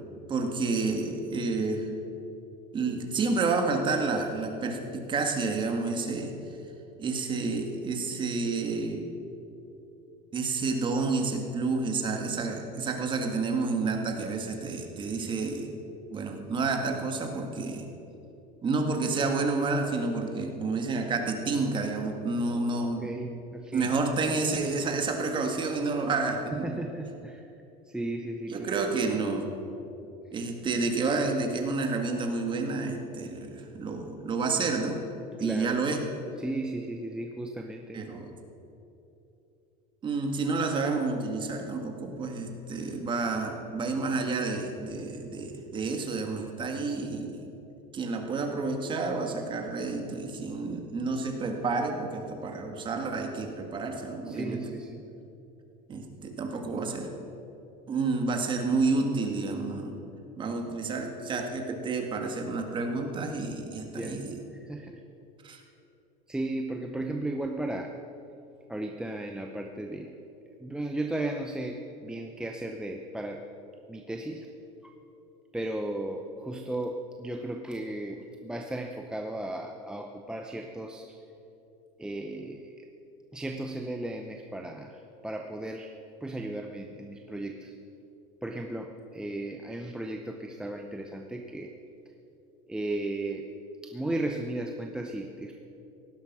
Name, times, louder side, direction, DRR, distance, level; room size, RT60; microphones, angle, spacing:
voice 1, 0.3-1.9 2.7-6.3 7.0-9.1 10.3-15.7 16.1-17.8 18.6-23.1 23.7-26.5 28.5-29.5 30.3-35.0 35.4-36.0 37.9-38.3 40.0-47.5 47.9-54.6 55.9-57.1 57.9-60.0 60.4-64.4 65.4-65.6, right 3 dB, 25° right, 3 dB, 1.8 m, -30 dB
voice 2, 22.8-23.9 26.5-27.4 27.9-29.1 35.4-35.8 36.4-38.0 54.3-55.0 63.9-65.0 66.3-68.0 68.7-70.1 70.6-73.4 73.9-74.5 75.5-81.2 82.0-82.8 83.3-87.8 88.4-91.7 92.7-93.5 93.8-95.6, right 1 dB, 5° right, 3 dB, 0.6 m, -35 dB
17.5 x 11.5 x 6.0 m, 2.9 s
cardioid pair, 150°, 18 cm